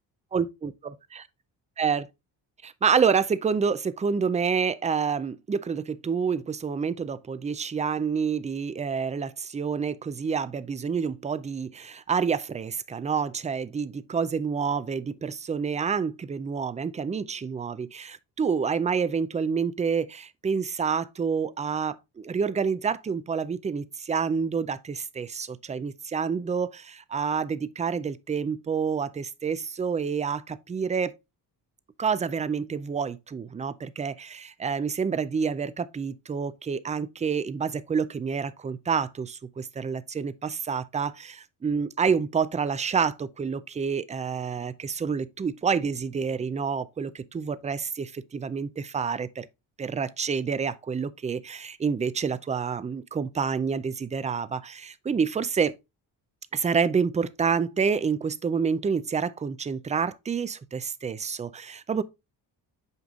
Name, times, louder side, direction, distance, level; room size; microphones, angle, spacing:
voice 1, 0.3-1.2 1.8-2.1 2.6-31.1 32.0-49.5 49.8-55.7 56.5-62.0, right 6 dB, 20° right, 0.4 m, -28 dB
8.0 x 5.2 x 2.4 m
cardioid pair, 110°, 42 cm